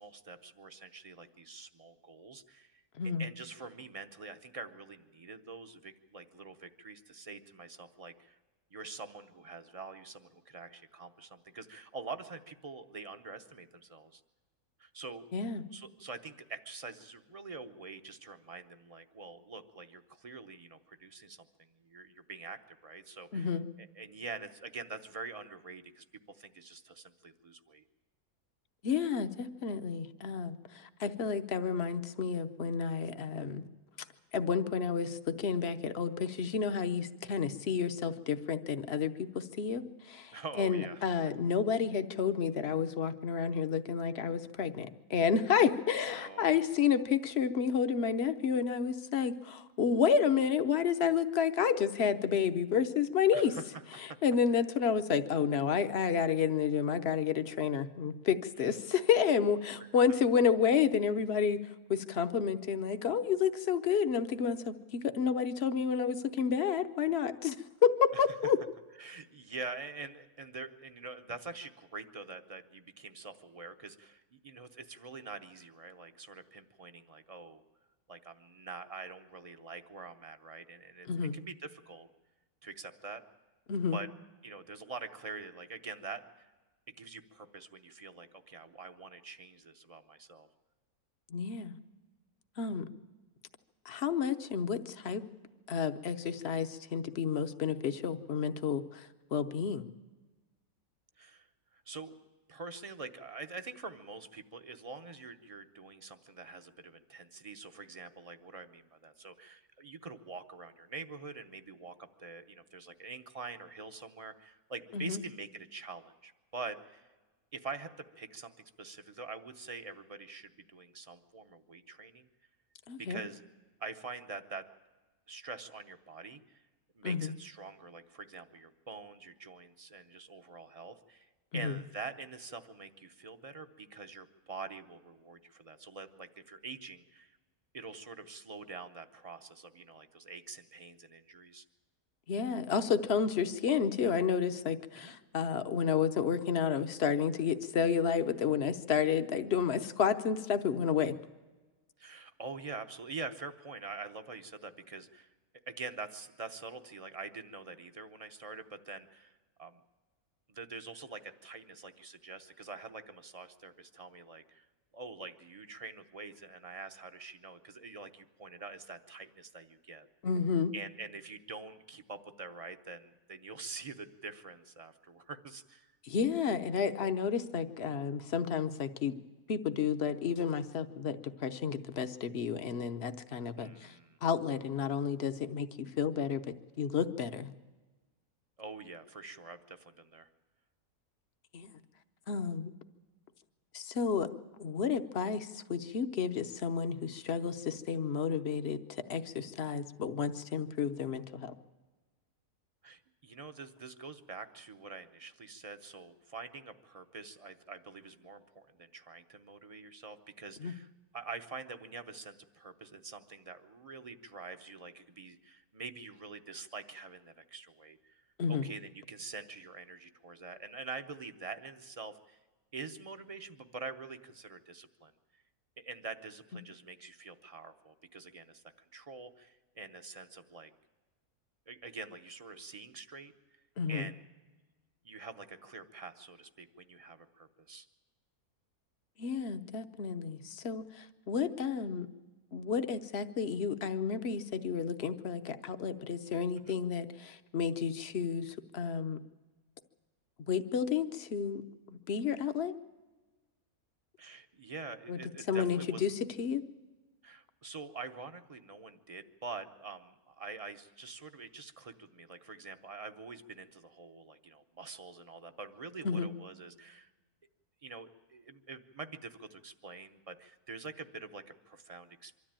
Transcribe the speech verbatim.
small steps were essentially like these small goals. A- Mhm. And just for me mentally, I think I really needed those vic- like little victories to say to myself, like, you're someone who has value, someone who could actually accomplish something. Because a lot of times people they underestimate themselves. So Yeah. so so I think exercise is really a way just to remind them like, well, look, like you're clearly, you know, producing something. You're you're being active, right? So Mhm. a- and yeah, and it's again that's very underrated because people think it's just to simply lose weight. Yeah, definitely. Um, I feel like that reminds me of when I, um, at one point I was looking back at old pictures. You know how you kind of see yourself different than other people see you? Oh And, yeah. uh, nobody had told me that I was walking around here looking like I was pregnant, and I Oh. I seen a picture of me holding my nephew, and I was like, "Wait a minute, why does I look like I just had the baby versus my niece?" And then that's when I was like, "Oh, no, I I gotta get in the gym, I gotta get a trainer and fix this." And w once it went away, then everybody was complimenting like, "Oh, you look so good," and I'm thinking to myself, "You got nobody told me when I was looking bad, why not?" Yeah, a- and and there and you know that's actually great though that that you became self-aware because you know it's, it's really not easy, right? Like sort of pinpointing like, oh, like I'm not I don't really like where I'm at, right? And and it's it can Mhm, be difficult to accept that, mhm. but you know there's a lot of clarity. Like again, that it gives you purpose when you feel like, okay, I, I want to change this about myself. Yeah. Um, how much and what type of exercise tend to be most beneficial for mental well-being? So personally, like I, I think for most people, as long as you're you're doing something that has a bit of intensity. So for example, like what do I mean by that? So you could walk around your neighborhood and maybe walk up the, you know, if there's like an incline or hill somewhere, like Mhm, basically make it a challenge. But if I had to pick something specific though, I would say everybody should be doing some form of weight training okay. because I find that that stress on your body makes it Mhm, stronger. Like for example, your bones, your joints, and just overall health. mhm, And that in itself will make you feel better because your body will reward you for that. So let like if you're aging, it'll sort of slow down that process of, you know, like those aches and pains and injuries. yeah, also tones your skin too. I noticed like uh when I wasn't working out, I was starting to get cellulite, but then when I started like doing my squats and stuff, it went away. Oh yeah, absolutely. Yeah, fair point. I, I love how you said that because a- again, that's that's subtlety. Like I didn't know that either when I started, but then um there, there's also like a tightness like you suggested because I had like a massage therapist tell me like, oh, like do you train with weights? And I asked how does she know? Because like you pointed out, it's that tightness that you get. Mhm. And and if you don't keep up with that right, then then you'll see the difference afterwards. Yeah, and I I noticed like um sometimes like you people do let even myself let depression get the best of you, and then that's kind of a Mm. outlet, and not only does it make you feel better, but you look better. Oh yeah, for sure. I've definitely been there. Yeah. Um, so what advice would you give to someone who struggles to stay motivated to exercise but wants to improve their mental health? You know, this this goes back to what I initially said. So finding a purpose, I I believe, is more important than trying to motivate yourself because Mhm. I, I find that when you have a sense of purpose, it's something that really drives you. Like it could be maybe you really dislike having that extra weight. Mhm. Okay, then you can center your energy towards that. And and I believe that in itself is motivation, but but I really consider it discipline. A- And that discipline just makes you feel powerful because again, it's that control and a sense of like a- again, like you're sort of seeing straight Mhm. and you have like a clear path, so to speak, when you have a purpose. Yeah, definitely. So what um what exactly you I remember you said you were looking for like an outlet, but is there Mhm. anything that made you choose um weight building to be your outlet? Yeah, Or it, did it someone definitely was. introduce it to you? So ironically, no one did, but um, I I s- just sort of it just clicked with me. Like for example, I, I've always been into the whole like you know muscles and all that, but really what Mhm. it was is you know it, it might be difficult to explain, but there's like a bit of like a profound experience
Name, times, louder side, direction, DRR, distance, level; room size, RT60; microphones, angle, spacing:
voice 1, 0.0-2.8 3.2-8.4 8.7-14.2 14.8-15.3 15.7-27.8 40.3-41.0 46.1-46.8 53.3-53.6 54.1-54.2 54.5-54.6 58.6-58.9 68.1-68.2 69.0-77.6 78.1-81.1 81.3-82.1 82.6-83.2 83.9-84.1 84.4-86.5 87.0-90.5 101.2-102.2 102.5-117.1 117.5-122.3 123.0-123.4 123.8-124.7 125.3-126.6 126.9-137.4 137.7-141.6 144.9-145.1 152.0-155.3 155.7-159.3 159.6-159.8 160.5-164.7 164.9-170.1 170.7-175.9 183.6-184.2 188.6-190.3 202.8-218.2 218.5-222.4 222.7-225.4 225.8-228.6 228.9-230.7 231.7-233.3 233.9-234.2 235.0-237.9 246.6-246.8 254.2-256.1 257.2-267.1 267.8-272.4, right 4 dB, 30° right, 9 dB, 0.7 m, -46 dB
voice 2, 3.0-3.3 15.3-15.6 23.3-23.7 28.8-33.6 34.3-53.5 54.2-61.6 61.9-67.6 67.8-68.6 81.1-81.4 83.7-84.0 91.3-91.8 92.6-92.9 93.9-95.2 95.7-99.8 114.9-115.2 122.9-123.2 127.0-127.3 131.5-131.7 142.3-151.1 170.2-170.7 176.1-179.2 179.5-183.9 184.2-186.4 186.8-187.5 191.5-191.7 192.3-192.7 193.7-194.3 194.6-201.5 210.6-210.7 218.4-218.7 233.8-234.1 239.2-242.1 242.5-249.2 250.4-251.6 251.9-252.7 255.1-255.2 255.5-256.6 266.0-266.3, left 7 dB, 50° left, 10 dB, 1.0 m, -31 dB
24.0 x 13.0 x 8.9 m, 1.3 s
omnidirectional pair, 1.5 m